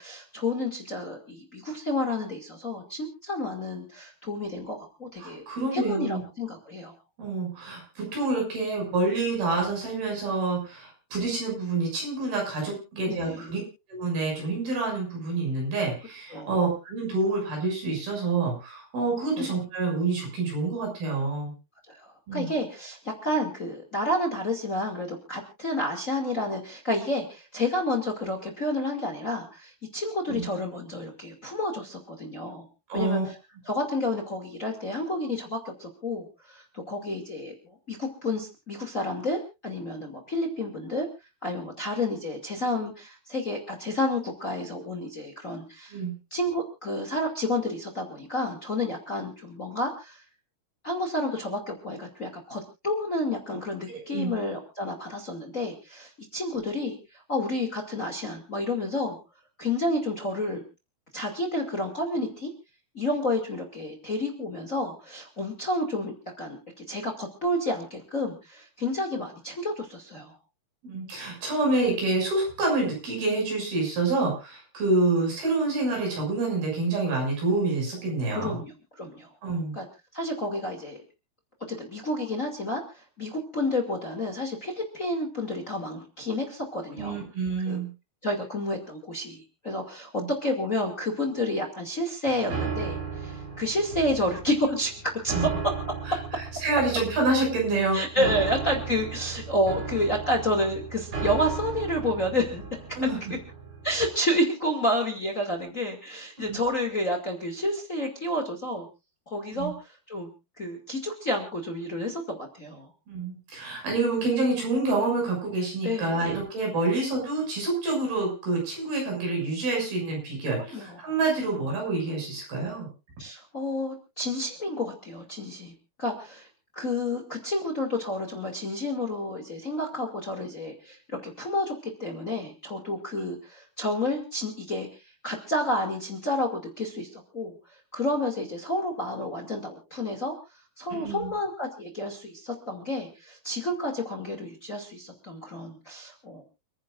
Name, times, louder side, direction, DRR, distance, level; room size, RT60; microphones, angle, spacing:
voice 1, 0.0-5.4 5.7-6.9 13.1-13.5 16.3-16.6 19.4-19.5 21.9-32.7 32.9-33.3 33.7-41.1 41.4-46.0 46.3-50.2 50.8-59.2 59.6-60.6 61.1-62.5 62.9-70.4 78.3-79.3 79.7-79.9 80.1-81.0 81.7-87.2 87.7-87.8 88.2-94.9 95.2-95.5 97.9-102.6 103.8-108.9 109.3-112.9 115.8-116.3 120.7-121.0 123.2-125.7 126.0-126.5 126.7-137.5 137.9-140.3 140.8-146.4, left 1 dB, 25° left, 2 dB, 2.2 m, -30 dB
voice 2, 5.2-6.2 7.2-13.6 13.9-21.5 22.3-22.5 30.3-30.4 32.9-33.3 45.9-46.1 53.9-54.3 70.8-78.6 79.4-79.8 87.0-87.9 90.2-90.3 95.3-95.5 96.1-98.3 102.9-103.2 106.4-106.6 109.5-109.7 113.1-122.9 133.2-133.3 140.9-141.3, right 3 dB, 75° right, 0 dB, 8.4 m, -27 dB
sound 1, 92.3-104.1, right 5 dB, 45° right, 4.9 m, -36 dB
29.5 x 10.5 x 2.5 m, 0.29 s
omnidirectional pair, 4.3 m